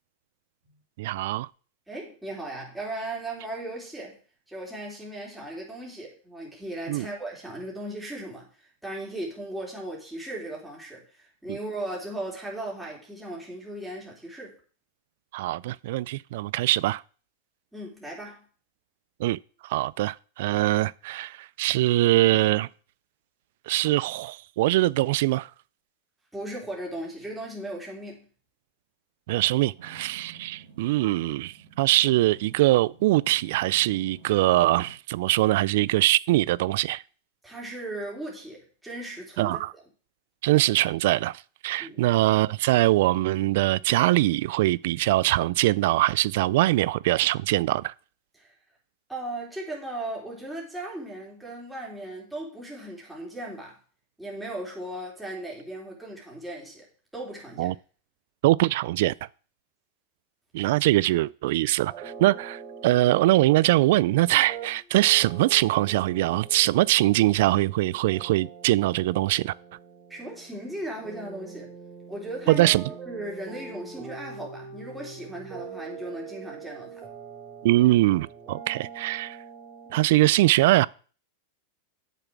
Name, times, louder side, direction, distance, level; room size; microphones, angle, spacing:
voice 1, 1.0-1.5 6.9-7.1 11.5-11.6 15.3-17.0 19.2-19.4 19.6-22.7 23.7-25.5 29.3-37.0 39.4-39.7 40.4-47.9 57.6-57.7 58.4-59.1 60.5-69.5 72.5-72.8 77.6-79.4 79.9-80.9, right 17 dB, 65° right, 0.3 m, -22 dB
voice 2, 1.9-4.2 4.5-14.6 17.7-18.4 26.3-28.2 37.4-39.8 41.8-42.0 48.3-48.5 49.1-53.8 54.2-56.9 57.1-57.7 70.1-71.7 72.1-72.7 73.0-77.0, right 1 dB, 5° right, 3.5 m, -37 dB
sound 1, 29.8-35.0, right 4 dB, 85° right, 1.9 m, -50 dB
sound 2, 61.8-80.0, right 6 dB, 30° right, 3.1 m, -43 dB
8.3 x 6.7 x 6.1 m
hypercardioid pair, 120°, 0 cm